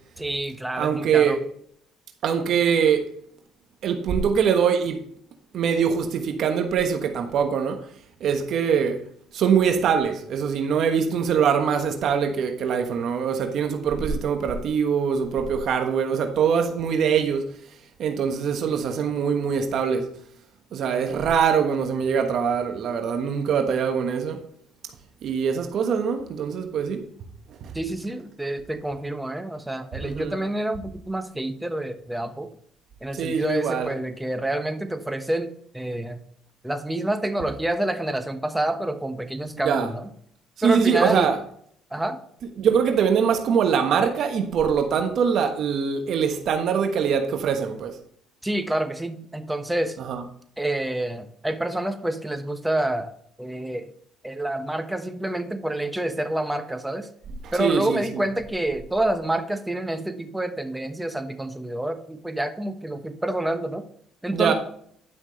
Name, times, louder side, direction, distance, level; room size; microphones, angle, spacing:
voice 1, 0.2-1.4 27.7-32.5 33.0-36.2 36.6-40.1 40.6-41.3 41.9-42.2 48.4-50.0 50.6-53.1 53.4-53.9 54.2-57.1 57.5-63.8 64.2-64.5, right 1 dB, 10° right, 1.1 m, -28 dB
voice 2, 0.8-1.4 2.2-3.1 3.8-5.1 5.5-7.9 8.2-9.0 9.3-17.5 18.0-20.1 20.7-24.4 25.2-27.0 27.5-27.7 30.0-30.4 33.1-33.9 39.6-39.9 40.6-41.4 42.6-48.0 50.0-50.2 57.4-58.2 64.3-64.5, right 7 dB, 60° right, 1.2 m, -23 dB
11.0 x 5.9 x 3.2 m
supercardioid pair, 70°, 0 cm